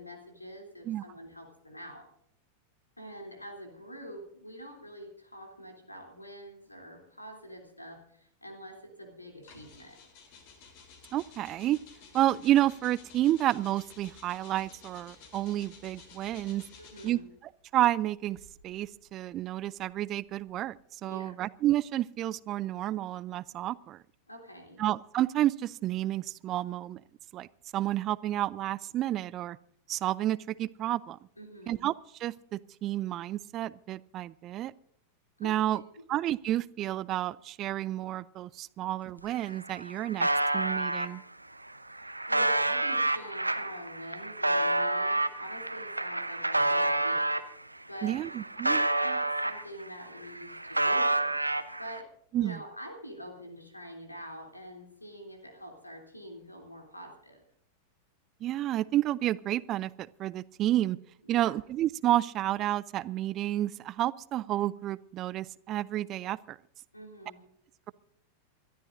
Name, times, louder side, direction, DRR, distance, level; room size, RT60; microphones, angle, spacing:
voice 1, 0.0-2.1 3.0-10.0 16.8-17.3 21.0-21.3 24.3-24.8 31.4-31.8 35.4-36.0 41.9-48.3 48.7-51.4 51.8-52.1 52.3-57.4 61.2-61.5 66.9-67.5, equal, 85° left, 2 dB, 3.2 m, -46 dB
sound 1, 9.4-17.3 18.2-20.7, left 5 dB, 45° left, 3.7 m, -54 dB
voice 2, 11.1-11.8 12.1-16.6 17.0-17.2 17.7-18.4 18.6-24.0 24.8-27.0 27.3-27.5 27.7-29.6 29.9-31.2 31.7-31.9 32.2-34.7 35.4-35.8 36.1-40.3 40.5-41.2 48.0-48.9 52.3-52.6 58.4-61.0 61.3-66.6, right 13 dB, 35° right, 21 dB, 0.5 m, -30 dB
sound 2, 39.2-39.3 39.5-41.1 41.7-47.5 48.0-49.9 50.2-52.0, right 2 dB, 85° right, 0.8 m, -29 dB
28.0 x 13.0 x 2.6 m, 0.72 s
figure-of-eight pair, 90°, 0 cm